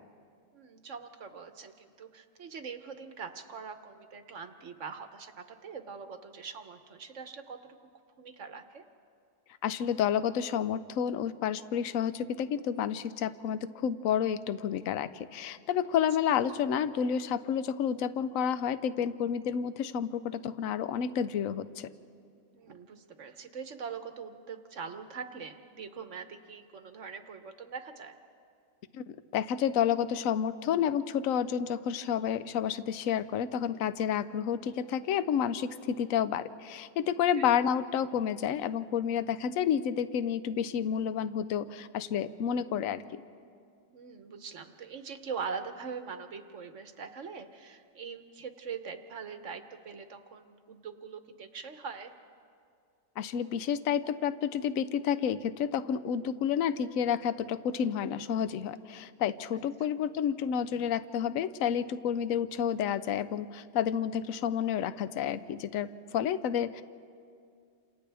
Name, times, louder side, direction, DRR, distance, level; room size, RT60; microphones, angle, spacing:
voice 1, 0.5-7.7 8.2-8.8 22.5-28.2 37.3-37.5 43.9-52.1 59.8-59.9, right 5 dB, 55° right, 8 dB, 1.1 m, -42 dB
voice 2, 9.6-21.9 28.9-43.2 53.2-66.8, left 8 dB, 65° left, 14 dB, 1.0 m, -30 dB
29.0 x 27.0 x 3.4 m, 2.3 s
omnidirectional pair, 1.7 m